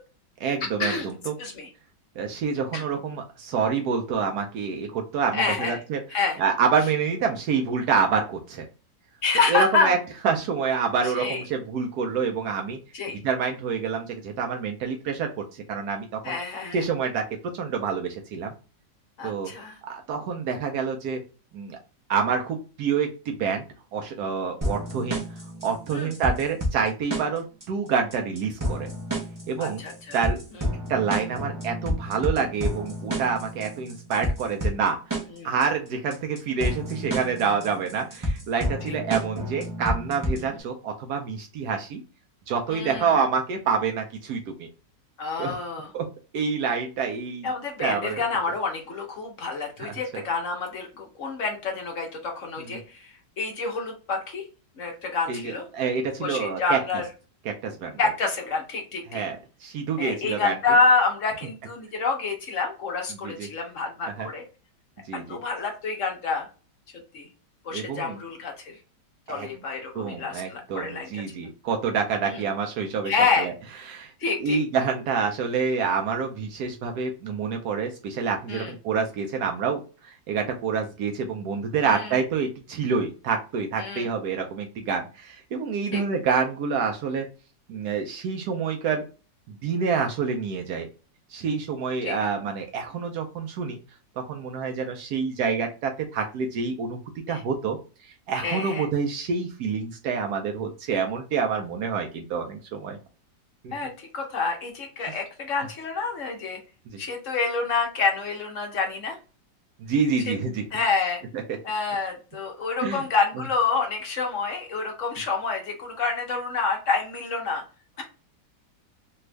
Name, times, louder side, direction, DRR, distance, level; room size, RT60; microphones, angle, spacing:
voice 1, 0.4-1.3 2.2-6.0 6.4-8.7 9.5-10.0 10.2-12.8 13.2-16.4 16.7-17.2 17.5-18.5 19.2-19.5 19.8-21.2 21.5-21.8 22.1-23.6 23.9-25.2 25.6-28.9 29.5-29.8 30.1-30.4 30.9-35.0 35.4-42.0 42.5-44.7 45.4-45.6 45.9-46.0 46.3-47.5 47.8-48.2 49.8-50.2 52.6-52.8 55.3-56.8 57.4-58.0 59.1-60.8 63.1-63.5 64.2-64.3 65.1-65.4 67.7-68.2 69.3-69.5 69.9-73.5 73.8-74.1 74.4-87.3 87.7-89.0 89.5-90.9 91.3-93.8 94.2-97.0 97.3-97.8 98.0-103.0 103.6-103.7 105.1-105.2 106.9-107.0 109.8-110.6 112.8-113.0, right 5 dB, 70° right, 3 dB, 1.0 m, -27 dB
voice 2, 1.4-1.7 2.7-2.8 5.3-5.8 6.1-6.4 9.2-9.9 11.0-11.4 12.9-13.2 16.2-16.9 19.2-19.8 25.9-26.1 29.6-30.2 35.4-35.5 38.9-39.0 42.7-43.1 45.2-45.9 47.4-54.4 54.8-55.6 56.2-57.1 58.0-59.2 60.0-64.4 65.3-66.5 67.1-67.3 67.6-68.8 69.3-71.2 72.2-72.4 73.0-73.5 74.2-74.6 78.5-78.7 81.8-82.1 83.8-84.1 85.9-86.0 92.0-92.2 97.3-97.4 98.3-98.9 103.7-106.6 107.0-109.2 110.7-111.2 111.6-117.6 118.0-118.1, left 4 dB, 55° left, 2 dB, 1.0 m, -27 dB
sound 1, 24.6-40.6, equal, 30° right, 0.3 m, -30 dB
3.4 x 2.3 x 3.1 m, 0.34 s
omnidirectional pair, 1.9 m